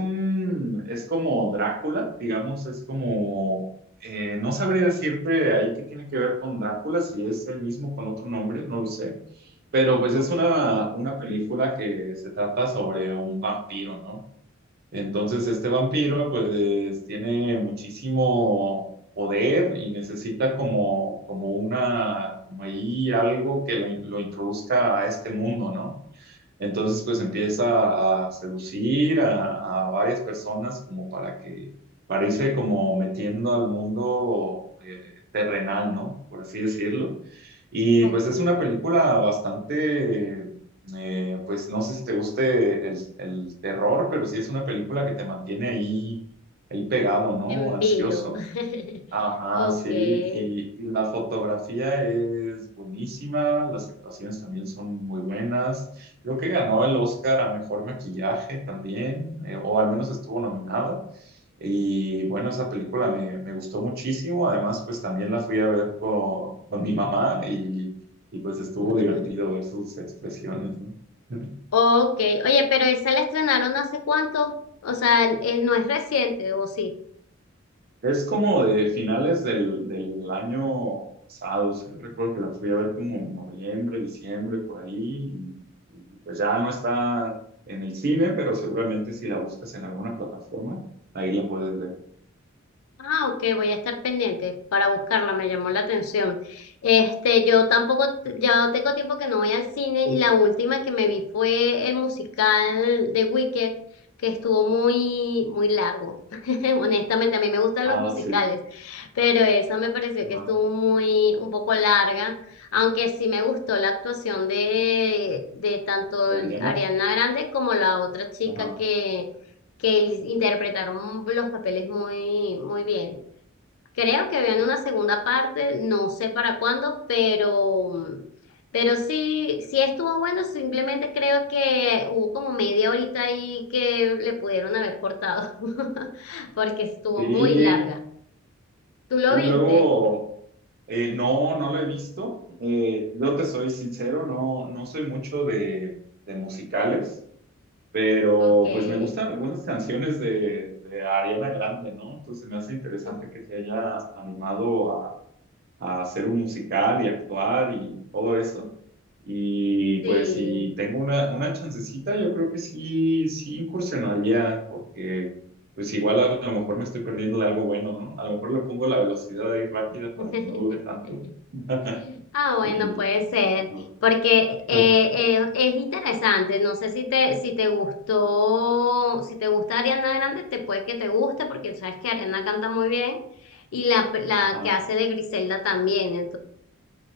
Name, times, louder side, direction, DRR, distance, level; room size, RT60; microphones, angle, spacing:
voice 1, 0.0-3.7 4.0-9.2 9.7-14.2 14.9-18.9 19.2-31.7 32.1-40.5 40.8-46.2 46.7-48.4 49.1-61.0 61.6-67.9 68.3-70.9 71.3-71.5 78.0-81.0 81.3-85.6 85.9-87.3 87.7-90.8 91.1-91.9 107.8-108.4 110.2-110.5 116.3-116.8 118.4-118.7 137.2-137.8 139.3-140.2 140.9-145.9 146.3-147.1 147.9-153.2 153.5-155.1 155.8-158.7 159.3-165.3 165.8-171.2 171.5-172.0 172.6-173.0 173.7-173.8 174.7-174.9 184.5-184.7, right 1 dB, 50° right, 2 dB, 0.5 m, -26 dB
voice 2, 38.0-38.5 47.5-49.0 49.5-50.5 68.8-69.3 71.7-74.5 74.8-76.9 93.0-103.7 104.2-119.3 119.8-123.2 124.0-128.2 128.7-137.9 139.1-139.9 148.4-149.1 153.0-153.3 160.0-160.6 170.2-170.8 171.1-171.2 171.9-173.7 174.0-183.2 183.7-186.4, left 5 dB, 85° left, 8 dB, 0.4 m, -23 dB
3.1 x 2.6 x 2.6 m, 0.66 s
head